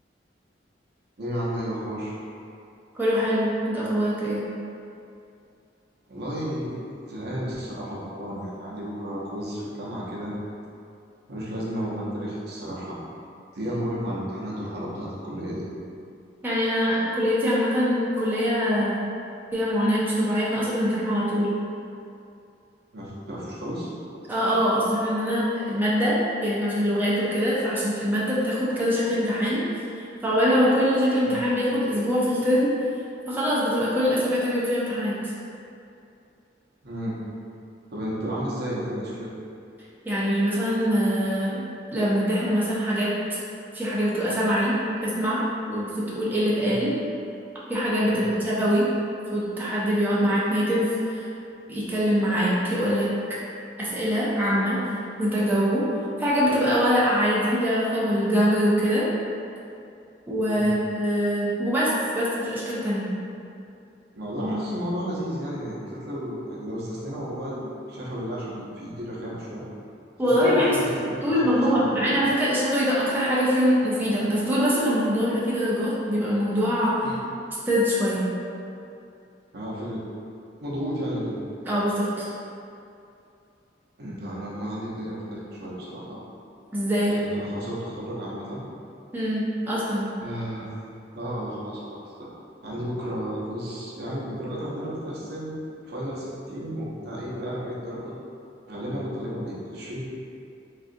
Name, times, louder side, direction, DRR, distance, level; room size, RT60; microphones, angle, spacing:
voice 1, 1.2-2.2 6.1-10.3 11.3-13.0 13.5-15.6 22.9-23.9 31.2-31.4 36.8-37.2 37.9-39.3 46.6-46.8 48.1-48.3 60.5-60.7 64.1-69.6 70.2-72.2 77.0-77.2 79.5-80.0 80.6-81.4 84.0-86.2 87.1-88.6 90.2-90.7 91.1-92.3 92.6-95.5 95.9-98.1 98.7-100.0, equal, 65° right, -6 dB, 0.6 m, -33 dB
voice 2, 2.9-4.4 16.4-19.0 19.5-21.5 24.3-29.6 30.0-32.7 33.3-35.3 40.1-41.6 41.9-43.1 43.7-45.4 45.7-46.9 47.7-48.8 49.3-51.3 51.7-53.1 53.8-54.8 55.2-55.8 56.2-59.0 60.3-63.1 70.2-70.8 71.2-76.9 77.7-78.3 81.7-82.3 86.7-87.1 89.1-90.1, equal, 10° right, -8 dB, 0.4 m, -23 dB
3.6 x 2.4 x 2.5 m, 2.6 s
head